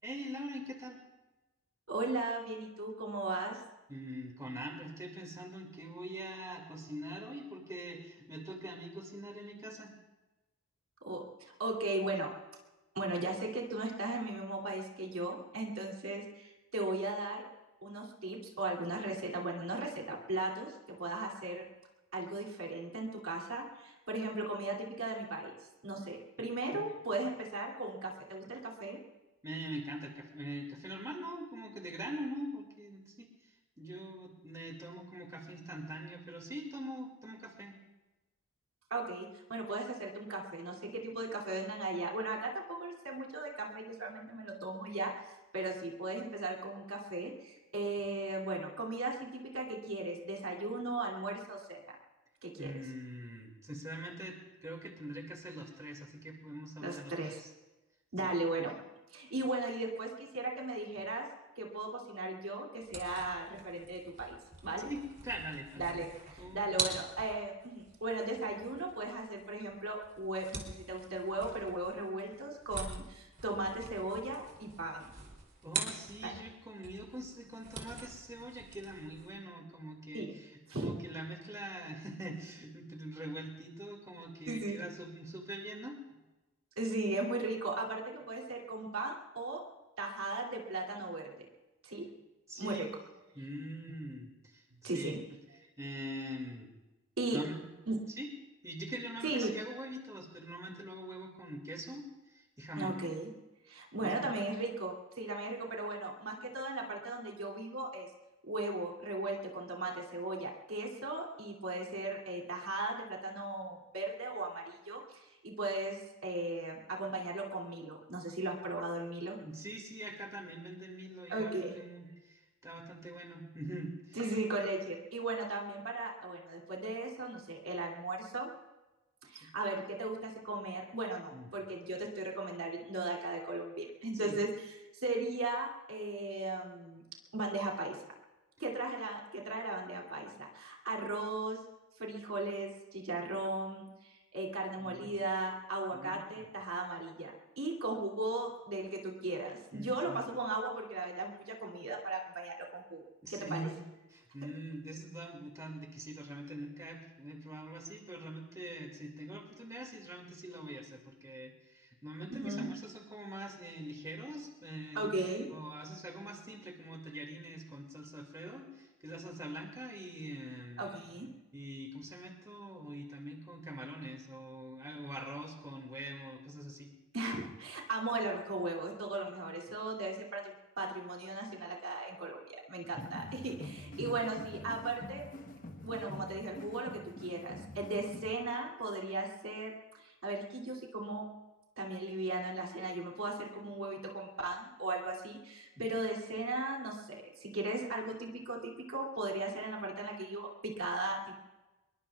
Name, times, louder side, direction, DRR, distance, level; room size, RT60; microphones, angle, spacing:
voice 1, 0.0-1.0 3.9-9.9 26.7-26.8 29.4-33.3 33.8-37.8 52.6-57.5 58.2-58.3 64.8-66.0 66.4-66.7 75.6-86.2 92.5-92.9 93.3-95.2 95.8-96.7 97.3-97.7 98.2-98.3 98.6-102.0 102.3-103.0 104.0-104.3 119.4-124.2 129.4-129.5 131.3-131.5 134.1-134.4 144.8-145.1 145.9-146.4 149.7-150.2 153.2-153.7 154.1-165.2 165.5-170.9 171.5-176.9 183.1-183.2 184.0-184.2, right 1 dB, 15° right, 1 dB, 2.3 m, -44 dB
voice 2, 1.9-3.6 11.0-12.3 12.9-17.5 17.8-21.7 22.1-25.5 25.8-29.0 38.9-45.1 45.5-51.8 52.4-52.7 56.8-57.4 58.1-58.8 59.1-61.2 61.6-64.4 64.6-64.9 65.8-75.1 76.2-76.3 80.1-80.3 80.7-81.0 84.5-84.8 86.8-89.6 90.0-91.5 91.8-92.1 92.6-92.9 94.8-95.2 97.2-97.4 97.9-98.0 99.2-99.5 102.8-103.3 103.7-108.1 108.4-119.4 121.3-121.8 124.1-128.5 129.2-134.5 134.9-137.0 137.3-138.0 138.6-141.6 142.0-153.6 162.3-162.7 164.9-165.5 170.8-171.3 177.1-185.2 185.8-191.3 191.8-201.4, right 2 dB, 90° right, -1 dB, 2.8 m, -37 dB
sound 1, 62.8-76.5 76.8-79.3, right 4 dB, 40° right, 3.2 m, -44 dB
sound 2, 183.0-188.3, left 1 dB, 40° left, 1.0 m, -47 dB
25.0 x 22.0 x 2.4 m, 1.1 s
head